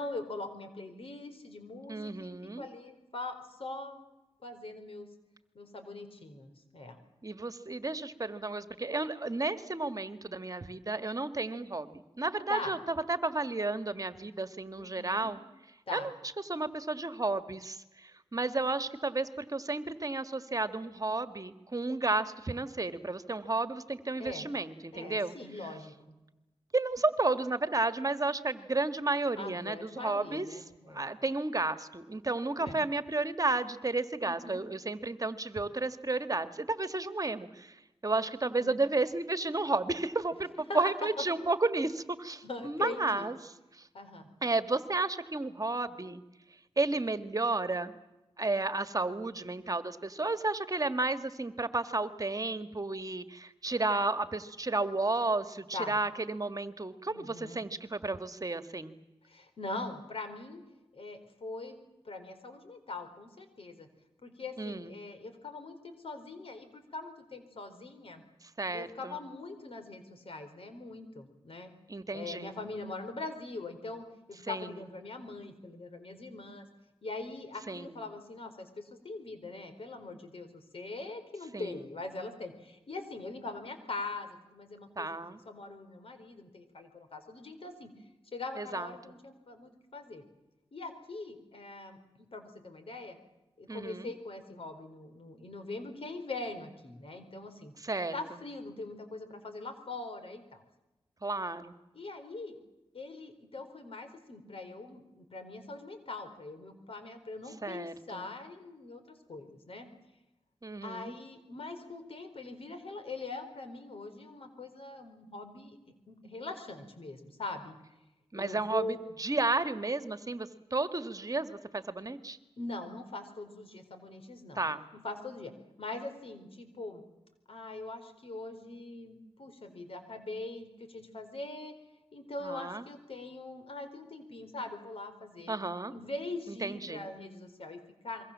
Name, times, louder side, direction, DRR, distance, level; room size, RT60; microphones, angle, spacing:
voice 1, 0.0-4.0 4.4-5.1 5.5-7.0 12.5-12.7 14.8-15.3 15.9-16.1 24.2-24.5 24.9-26.2 29.4-31.1 32.6-32.8 34.2-34.6 38.4-38.8 40.7-40.8 42.4-43.3 43.9-44.3 55.7-56.0 57.1-57.6 59.2-60.6 60.9-61.8 62.0-63.9 64.2-68.2 68.7-71.7 72.1-76.7 77.0-87.9 88.3-90.2 90.7-93.2 93.6-97.7 98.1-100.6 101.9-102.6 102.9-109.9 110.8-115.8 116.1-117.8 118.3-119.0 122.6-124.6 124.9-125.5 125.8-127.0 127.5-131.8 132.1-135.6 135.9-138.2, left 2 dB, 70° left, 8 dB, 4.4 m, -42 dB
voice 2, 1.9-2.7 7.2-12.8 13.1-15.4 15.9-16.1 16.5-25.3 26.7-30.5 30.9-37.8 38.0-43.4 44.4-46.2 46.8-47.9 48.4-59.0 64.6-64.9 68.6-69.2 71.9-72.5 74.5-74.8 77.7-77.9 81.5-81.8 85.0-85.4 88.6-88.9 93.7-94.1 97.8-98.1 101.2-101.7 107.6-108.3 110.6-111.1 118.3-118.9 119.2-122.4 124.6-124.9 132.4-132.8 135.5-135.9 136.5-137.0, right 2 dB, 35° right, 10 dB, 1.7 m, -32 dB
27.0 x 23.0 x 7.4 m, 0.98 s
cardioid pair, 55°, 10 cm